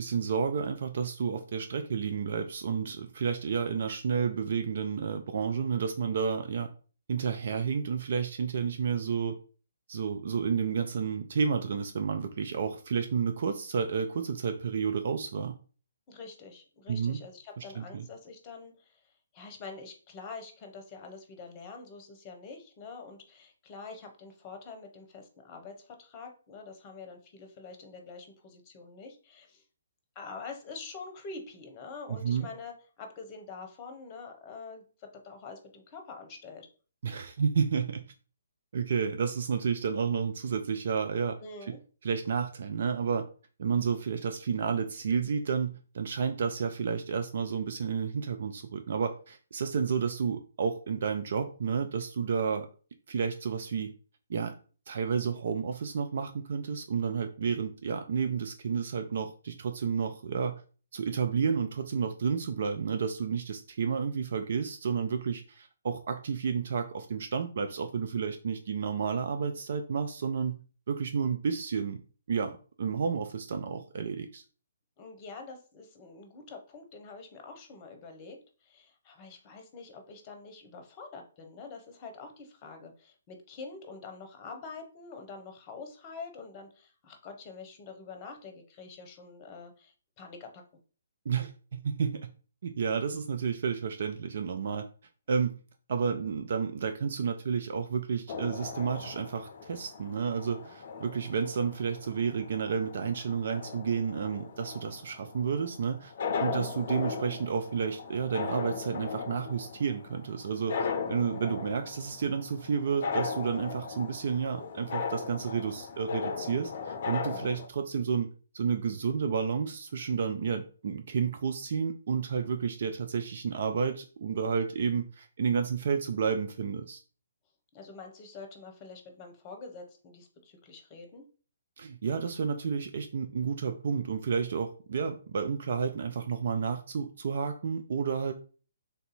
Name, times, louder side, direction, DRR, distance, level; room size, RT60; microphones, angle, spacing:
voice 1, 0.0-6.7 7.1-9.4 9.9-15.6 16.9-17.2 17.6-18.1 32.1-32.5 37.0-38.0 38.7-41.3 42.0-43.3 43.6-52.7 53.1-53.9 54.3-54.6 54.9-60.6 60.9-70.6 70.9-72.0 72.3-74.4 91.3-92.3 92.6-94.9 95.3-95.6 95.9-106.1 106.4-118.3 118.5-127.0 131.8-138.3, right 6 dB, 55° right, 7 dB, 0.4 m, -31 dB
voice 2, 16.1-29.6 30.1-36.7 41.4-41.8 75.0-90.6 106.5-106.7 117.3-117.5 127.7-131.2, left 4 dB, 30° left, 5 dB, 0.9 m, -46 dB
sound 1, 98.3-117.7, left 5 dB, 50° left, 0.5 m, -38 dB
3.4 x 2.6 x 4.0 m, 0.39 s
figure-of-eight pair, 135°, 0 cm